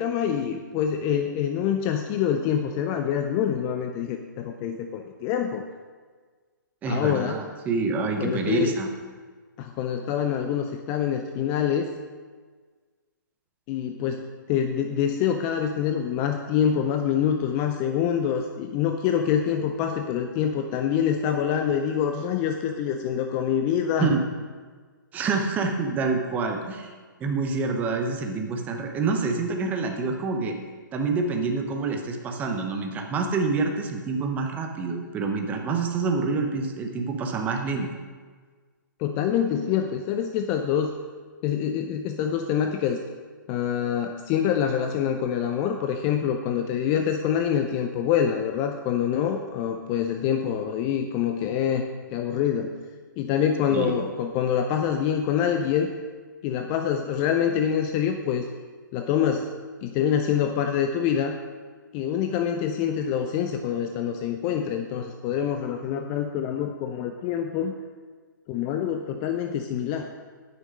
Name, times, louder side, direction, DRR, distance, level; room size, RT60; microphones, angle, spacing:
voice 1, 0.0-5.6 6.9-7.4 8.2-8.8 9.6-11.9 13.7-14.2 14.5-24.1 39.0-40.9 41.4-43.0 43.5-52.7 53.2-55.9 56.4-58.5 58.9-59.5 59.8-61.4 61.9-67.7 68.5-70.1, left 8 dB, 20° left, 6 dB, 0.4 m, -25 dB
voice 2, 6.8-8.9 24.0-24.2 25.1-26.9 27.2-30.6 30.9-37.9 53.7-53.9, right 4 dB, 15° right, 4 dB, 0.8 m, -27 dB
9.2 x 6.4 x 5.2 m, 1.5 s
figure-of-eight pair, 130°, 11 cm